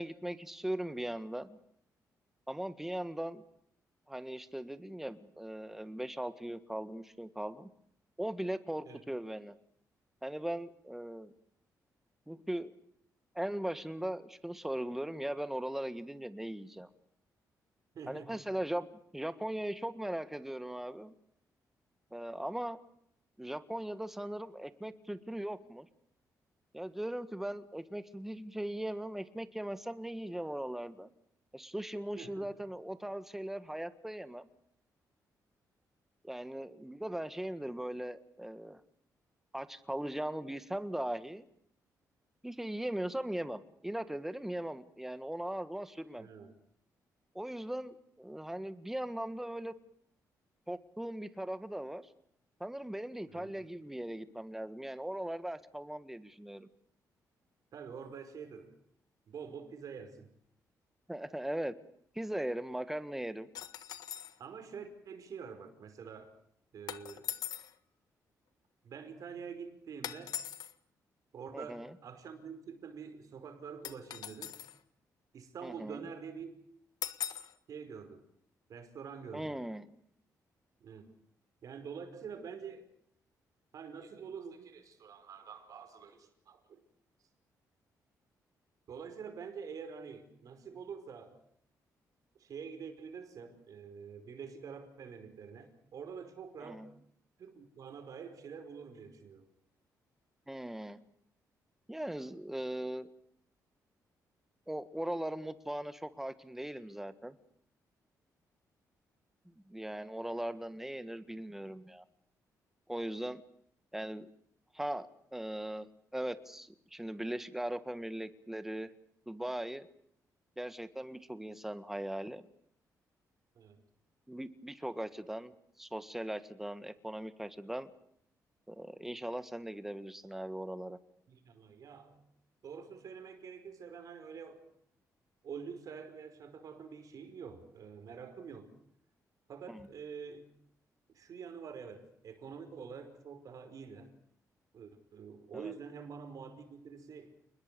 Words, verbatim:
gitmek istiyorum bir yandan. Ama bir yandan hani işte dedin ya beş altı gün kaldım, üç gün kaldım. O bile Evet. korkutuyor beni. Hani ben e, çünkü en başında şunu sorguluyorum ya ben oralara gidince ne yiyeceğim? Hani mesela Jap- Japonya'yı çok merak ediyorum abi. E, ama Japonya'da sanırım ekmek kültürü yokmuş. Ya diyorum ki ben ekmeksiz hiçbir şey yiyemem. Ekmek yemezsem ne yiyeceğim oralarda? E, sushi, mushi zaten o tarz şeyler hayatta yemem. Yani bir de ben şeyimdir böyle e, aç kalacağımı bilsem dahi bir şey yiyemiyorsam yemem. İnat ederim yemem. Yani onu ağzıma sürmem. Evet. O yüzden e, hani bir yandan da öyle korktuğum bir tarafı da var. Sanırım benim de Evet. İtalya gibi bir yere gitmem lazım. Yani oralarda aç kalmam diye düşünüyorum. Tabii orada şeydir. Bol bol pizza yersin. Evet. Pizza yerim, makarna yerim. Ama şöyle bir şey var bak. Mesela e, ben İtalya'ya gittiğimde Hı orada hı, akşam dedim çıktım bir sokakları dolaşayım dedim. hı İstanbul hı. Döner diye bir şey gördüm. Restoran gördüm. Hmm. Evet. Yani dolayısıyla bence hani nasip olur. Yakınımızdaki restoranlardan bazıları sunmakta. Dolayısıyla bence eğer hani nasip olursa şeye gidebilirsem e, Birleşik Arap Emirlikleri'ne orada da çok Hı hı. rahat Türk mutfağına dair bir şeyler bulurum diye düşünüyorum. Hmm. Yani e, o oraların mutfağına çok hakim değilim zaten. Yani oralarda ne yenir bilmiyorum ya. O yüzden yani ha e, evet şimdi Birleşik Arap Emirlikleri, Dubai gerçekten birçok insanın hayali. Evet. Bir- Birçok açıdan, sosyal açıdan, ekonomik açıdan e, inşallah sen de gidebilirsin abi oralara. İnşallah. Ya doğrusunu söylemek gerekirse ben hani öyle o lüks hayatı şatafatın bir şeyim yok. E, merakım yok. Hı Fakat e, şu yanı var evet. Ekonomik olarak çok daha iyiler. E, e, o Evet. yüzden hem bana maddi getirisi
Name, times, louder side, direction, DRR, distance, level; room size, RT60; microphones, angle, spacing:
voice 1, 0.0-1.6 2.5-3.4 4.1-7.7 8.2-9.5 10.2-11.3 12.3-12.7 13.3-16.9 18.1-18.9 19.1-21.1 22.1-22.8 23.4-25.9 26.7-31.1 31.5-34.5 36.2-38.8 39.5-41.5 42.4-46.3 47.3-49.7 50.7-52.1 52.6-56.7 61.1-61.7 62.1-63.5 71.5-71.9 75.6-76.0 79.3-79.9 96.6-96.9 100.5-101.0 101.9-103.1 104.7-107.3 109.4-112.0 112.9-113.4 113.9-114.3 114.7-118.9 119.3-119.9 120.6-122.4 124.3-125.5 125.8-127.9 128.7-131.0 139.7-139.9 145.5-145.7, right 1 dB, 5° right, 11 dB, 1.7 m, -39 dB
voice 2, 17.9-18.4 32.2-32.5 46.2-46.5 53.3-53.6 57.7-58.7 59.3-60.3 64.4-66.3 66.7-67.3 68.8-70.3 71.3-74.5 75.3-76.6 77.7-78.2 78.7-79.5 80.8-81.1 81.6-82.9 83.7-86.8 88.9-91.4 92.4-96.9 97.4-99.5 123.5-123.8 131.3-132.2 132.6-134.6 135.4-138.7 139.5-140.4 141.1-144.1 144.7-147.4, right 6 dB, 60° right, 8 dB, 5.2 m, -46 dB
sound 1, 63.5-64.4 66.9-67.7 70.0-70.7 73.8-74.8 77.0-77.5, left 10 dB, 80° left, 1.6 m, -40 dB
29.0 x 20.5 x 6.9 m, 0.68 s
cardioid pair, 130°, 7 cm